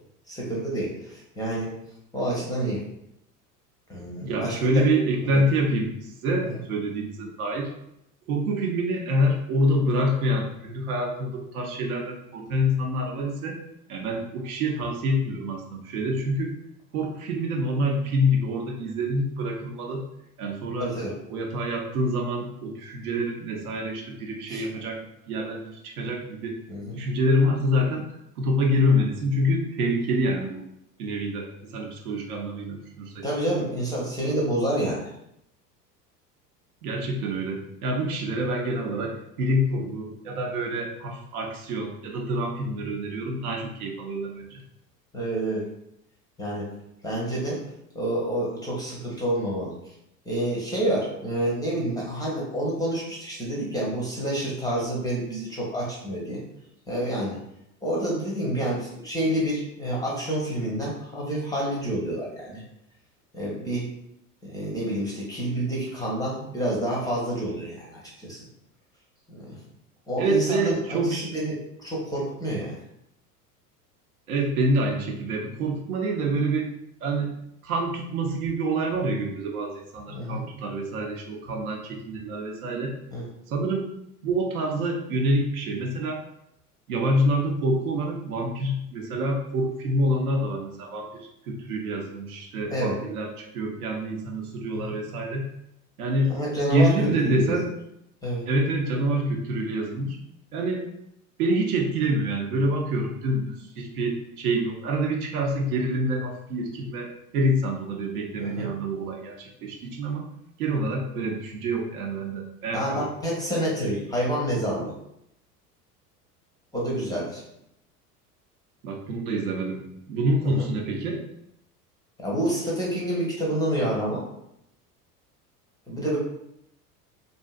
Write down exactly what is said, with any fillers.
Sıkıntı değil. Yani o açıdan iyi. Imm, Ya, başka bir şöyle de bir eklenti yapayım size, söylediğinize dair. Korku filmini eğer orada bırakmayan, günlük hayatında bu tarz şeylerden korkan insanlar var ise, yani, ben o kişiye tavsiye etmiyorum aslında bu şeyleri. Çünkü korku filmi de normal bir film gibi orada izlenilip bırakılmalı. Yani, Tabii, sonra tabii. o yatağa yattığın zaman o düşüncelerin vesaire işte, biri bir şey yapacak, bir yerden biri çıkacak gibi Hı hı. düşüncelerin varsa zaten bu topa girmemelisin. Çünkü tehlikeli yani bu bir nevi de insanın psikolojik anlamıyla düşünürsek. Tabii canım, insan seni de bozar yani. Gerçekten öyle. Yani bu kişilere ben genel olarak bilim kurgu ya da böyle hafif aksiyon ya da dram filmleri öneriyorum. Daha çok keyif alıyorlar bence. Evet, evet. Yani bence de o o çok sıkıntı olmamalı. Eee, şey var, eee, ne bileyim ben, hani, onu konuşmuştuk işte, dedik ya bu slasher tarzı beni bizi çok açmıyor diye. Eee, yani orada da dediğim gibi yani şeyli bir, eee, aksiyon filminden hafif hallice oluyorlar yani. Eee, bir, eee, ne bileyim işte Kill Bill'deki kandan biraz daha fazlaca oluyor yani açıkçası. Eee, o Evet insanların ve çok akışı beni çok korkutmuyor yani. evet beni de aynı şekilde. Korkutma değil de böyle bir yani kan tutması gibi bir olay var ya günümüzde bazı Hı insanlar hı. kan tutar vesaire işte o kandan çekinirler vesaire. Hı. Sanırım bu o tarza yönelik bir şey. Mesela yabancılarda korku olarak vampir mesela korku filmi olanlar da var. Mesela vampir kültürüyle yazılmış işte Evet. vampirler çıkıyor kendi insanı ısırıyorlar vesaire. Yani Ama canavar gerilim de kültürüyle desen yazılmış. Evet. evet evet canavar kültürüyle yazılmış. Yani beni hiç etkilemiyor yani. Böyle bakıyorum dümdüz hiçbir şeyim yok. Arada bir çıkarsa gerilimde hafif bir irkilme her insanda olabilir Hı beklemediği hı. anda bu olay gerçekleştiği için ama genel olarak böyle bir düşünce yok yani bende. Aa Beğenmiyorum. bak, Pet Sematary, hayvan mezarlığı. O da güzeldir. Bak bunu da izlemedim. Bunun Hı hı. konusu ne peki? Ya bu Stephen King'in bir kitabından uyarlama. Bir de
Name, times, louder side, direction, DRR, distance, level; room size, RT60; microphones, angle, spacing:
voice 1, 0.3-1.7 2.1-2.8 3.9-4.8 5.2-5.4 20.8-21.1 24.5-24.6 26.7-27.0 33.2-35.1 45.1-45.6 46.4-46.7 47.0-47.6 47.9-49.7 50.3-56.4 56.9-57.4 57.8-62.6 63.3-63.9 64.4-68.4 69.3-69.6 70.1-72.7 80.1-80.5 83.1-83.3 92.7-93.0 94.7-95.0 96.3-97.5 98.2-98.5 108.4-108.7 112.7-114.9 116.7-117.4 120.5-120.6 122.2-124.2 125.9-126.2, right 1 dB, 10° left, -5 dB, 0.6 m, -28 dB
voice 2, 4.2-7.7 8.3-13.6 13.9-16.5 16.9-20.1 20.4-20.9 21.3-25.0 25.3-26.6 26.9-28.1 28.4-30.6 31.0-33.3 36.8-44.6 70.2-71.3 74.3-76.7 77.0-77.3 77.6-82.9 83.5-83.9 84.2-86.2 86.9-95.5 96.0-96.3 96.7-97.7 98.5-100.2 100.5-100.8 101.4-110.3 110.6-113.0 118.8-121.2, equal, 65° right, 1 dB, 0.7 m, -26 dB
2.5 x 2.4 x 2.3 m, 0.79 s
figure-of-eight pair, 80°, 48 cm